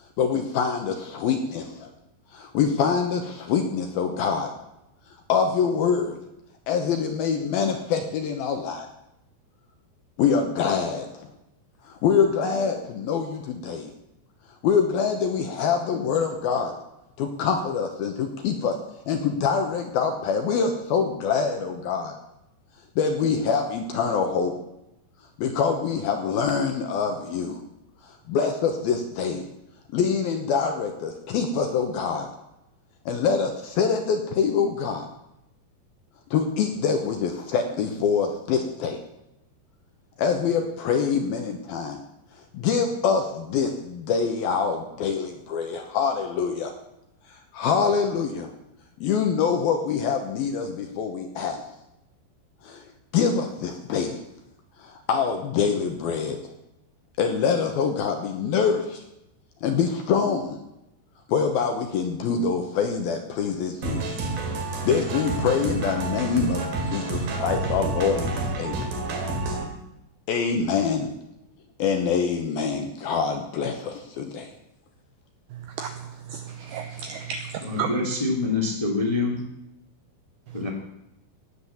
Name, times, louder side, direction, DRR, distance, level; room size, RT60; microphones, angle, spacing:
voice 1, 0.2-1.9 2.3-4.5 5.3-6.2 6.7-8.9 10.2-11.3 11.8-13.9 14.6-16.7 17.2-18.8 19.1-22.1 23.0-24.5 25.4-27.6 28.0-29.4 29.9-32.3 33.1-35.1 36.3-39.0 40.2-42.0 42.3-46.7 47.3-48.5 49.0-51.6 52.6-52.8 53.1-54.2 54.8-56.5 57.2-59.0 59.6-60.6 61.3-64.1 64.8-68.8 70.3-71.1 71.8-74.5, left 6 dB, 70° left, 5 dB, 2.4 m, -25 dB
sound 1, 63.8-69.7, right 2 dB, 55° right, 3.8 m, -29 dB
voice 2, 75.5-78.1 80.5-80.6, right 7 dB, 85° right, 7 dB, 2.2 m, -33 dB
voice 3, 77.6-79.4 80.5-80.7, left 3 dB, 25° left, 0 dB, 0.7 m, -25 dB
18.5 x 8.3 x 7.1 m, 0.87 s
omnidirectional pair, 5.5 m